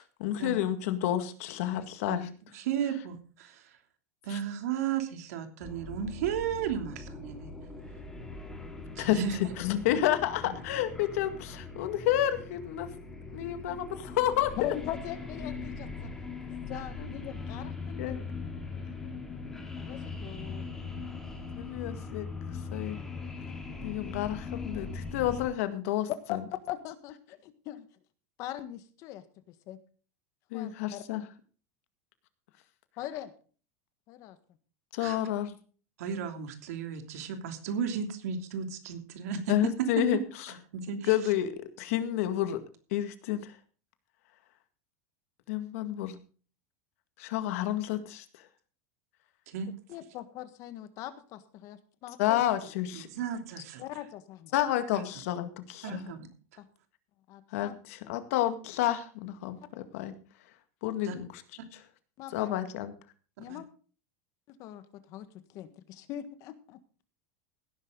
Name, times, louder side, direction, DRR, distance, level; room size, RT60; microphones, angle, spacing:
voice 1, 0.0-2.3 4.3-4.4 9.0-12.9 13.3-14.7 17.0-17.1 18.0-18.2 21.6-22.3 22.7-23.0 23.8-26.4 30.5-31.3 34.9-35.6 39.5-40.2 41.1-42.6 42.9-43.5 45.5-46.2 47.2-48.3 52.2-53.1 54.5-56.0 57.5-60.1 60.8-61.4 61.7-61.8 62.3-62.9, left 12 dB, 65° left, 9 dB, 2.0 m, -30 dB
voice 2, 2.1-3.7 4.2-7.5 8.9-9.4 35.0-35.2 36.0-39.5 40.7-41.3 49.5-49.7 52.9-53.8 54.9-55.0 55.8-56.3 61.0-61.2 63.5-63.6, right 7 dB, 75° right, 6 dB, 3.1 m, -34 dB
sound 1, 5.6-25.5, left 4 dB, 5° left, 2.8 m, -40 dB
voice 3, 14.6-16.1 16.7-18.2 19.8-20.6 26.3-26.4 26.7-27.9 28.4-29.8 30.5-31.0 33.0-33.3 34.1-34.4 49.9-52.4 53.8-54.5 55.8-56.0 56.6-56.7 57.3-57.7 62.2-62.5 63.4-63.6 64.5-65.3 65.5-66.8, left 12 dB, 40° left, 11 dB, 1.6 m, -41 dB
16.5 x 10.5 x 3.9 m, 0.40 s
supercardioid pair, 155°, 8 cm